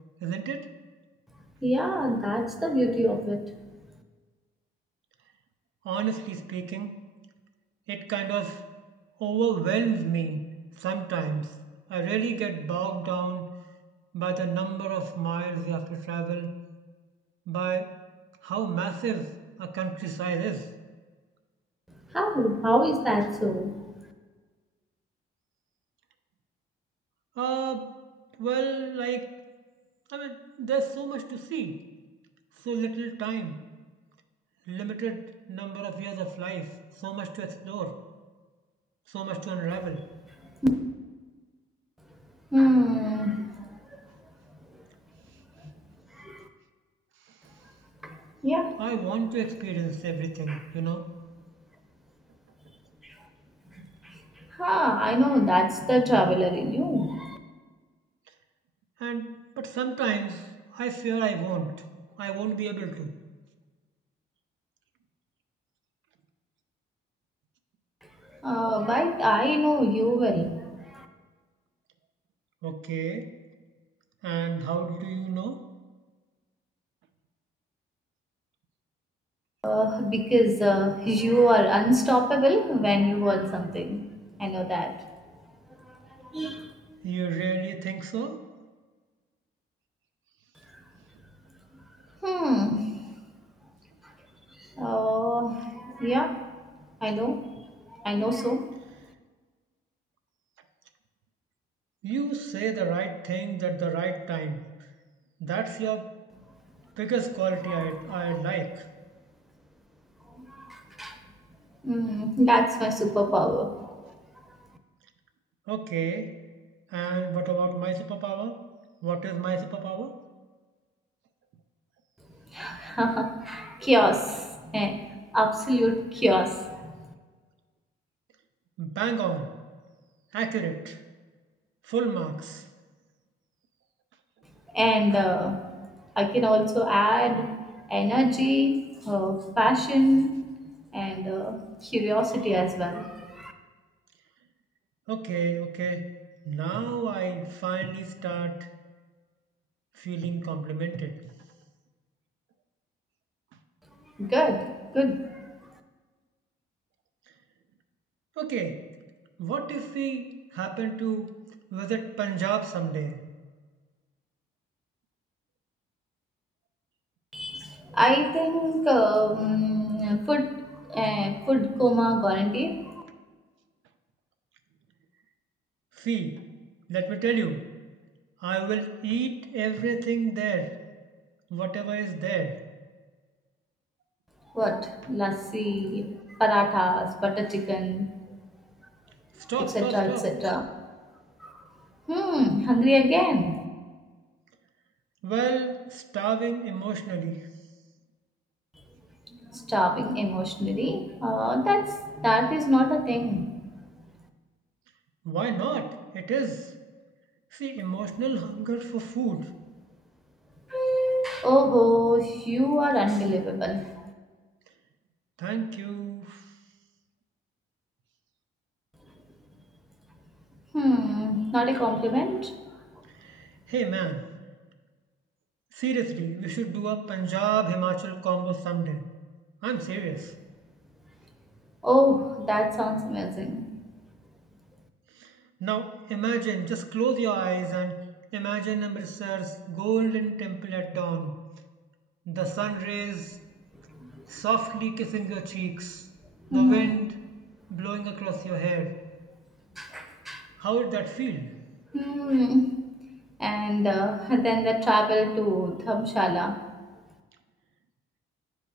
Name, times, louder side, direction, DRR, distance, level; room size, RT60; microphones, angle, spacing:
voice 1, 0.2-0.7 5.8-7.0 7.9-8.6 9.2-10.4 10.8-11.5 11.9-13.4 14.1-16.5 17.5-18.0 18.4-19.3 19.6-20.7 27.4-27.9 28.4-29.2 30.1-31.8 32.6-33.6 34.7-36.7 37.0-37.9 39.1-40.1 48.8-51.1 59.0-60.5 60.7-61.8 62.2-63.2 72.6-73.3 74.2-75.6 87.0-88.4 102.0-104.6 105.4-106.1 107.0-108.8 115.7-116.4 116.9-118.6 119.0-120.1 128.8-129.5 130.3-131.0 131.8-132.6 145.1-146.0 146.5-148.7 150.0-151.2 158.4-158.8 159.4-160.3 160.5-161.3 161.7-163.2 176.0-176.4 176.9-177.6 178.4-180.7 181.5-182.6 189.5-190.3 195.2-197.4 205.2-206.7 207.5-209.5 215.4-216.4 223.2-224.3 225.7-229.1 229.6-230.3 235.2-235.3 235.6-238.0 238.3-241.3 242.3-243.4 244.3-246.1 246.5-247.2 247.7-248.9 250.6-251.5, right 6 dB, 75° right, 7 dB, 0.5 m, -30 dB
voice 2, 1.6-3.4 22.1-23.7 42.5-43.5 46.1-46.4 48.0-48.2 48.4-48.7 50.5-50.6 53.0-53.1 53.8-54.2 54.5-57.4 68.4-71.0 79.6-84.0 84.4-84.9 85.9-86.7 92.2-92.9 94.6-96.4 97.0-97.4 98.0-98.7 107.7-107.8 110.3-111.2 111.8-113.9 122.5-127.0 134.7-135.6 136.2-137.5 137.9-140.5 140.9-143.5 154.2-154.7 154.9-155.4 167.3-170.5 170.9-172.8 184.5-188.1 189.6-190.6 191.4-191.6 192.1-193.6 199.3-203.5 210.7-213.9 220.7-222.5 231.8-233.6 244.0-244.1 246.5-246.9 249.8-250.5 251.9-252.7 253.4-256.6, equal, ahead, 4 dB, 0.7 m, -24 dB
9.2 x 4.8 x 2.7 m, 1.4 s
cardioid pair, 90°, 20 cm